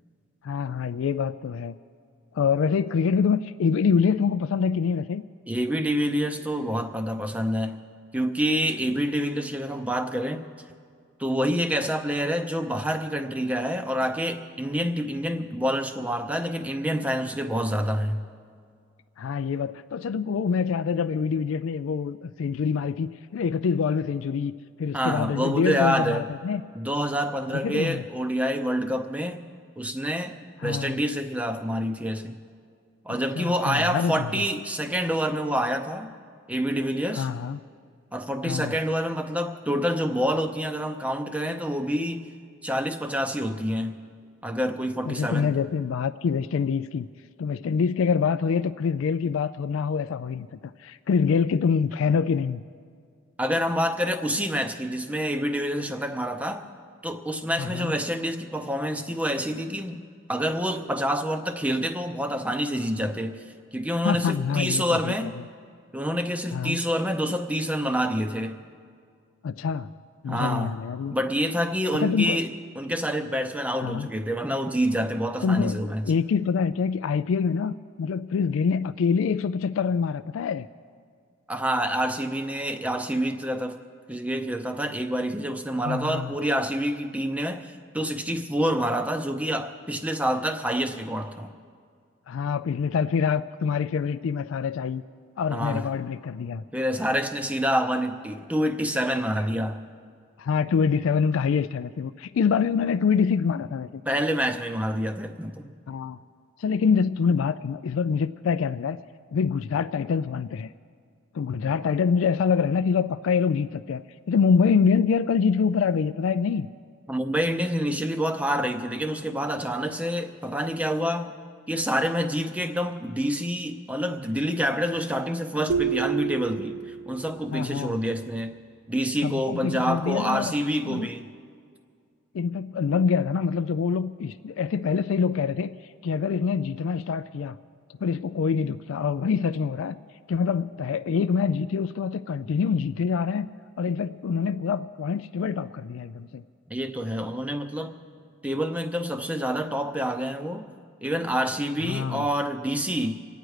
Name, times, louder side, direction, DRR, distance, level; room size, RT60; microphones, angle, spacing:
voice 1, 0.4-1.8 2.3-5.2 19.2-24.5 24.8-26.6 27.5-28.0 30.6-31.0 33.4-34.3 37.1-37.6 38.4-38.7 45.1-47.1 47.4-52.6 57.6-57.9 64.0-65.4 66.5-66.8 69.4-69.9 70.2-71.2 71.9-72.4 73.7-74.1 75.4-80.7 85.8-86.3 92.3-95.0 95.4-96.6 100.4-104.0 105.9-106.2 106.6-109.0 109.3-110.7 111.3-116.7 127.5-128.0 129.2-130.5 130.9-131.1 132.3-135.7 136.0-137.6 138.0-140.0 140.3-143.5 143.8-146.4 151.8-152.3, left 6 dB, 80° left, 13 dB, 0.3 m, -25 dB
voice 2, 5.5-7.8 8.1-10.4 11.2-18.2 24.9-26.3 26.7-29.4 29.8-32.4 33.0-36.1 36.5-37.3 38.1-42.3 42.6-44.0 44.4-45.5 53.4-56.7 57.0-60.0 60.3-63.4 63.7-65.3 65.9-68.6 70.3-70.7 71.1-72.5 72.8-76.0 81.5-83.8 84.1-91.5 95.5-95.9 96.7-99.8 104.1-105.7 117.1-121.3 121.7-128.5 128.9-131.3 146.7-147.9 148.4-150.7 151.0-153.2, equal, 5° right, 8 dB, 0.6 m, -27 dB
sound 1, 125.7-127.4, right 7 dB, 55° right, 0.7 m, -28 dB
26.0 x 9.1 x 4.8 m, 2.2 s
head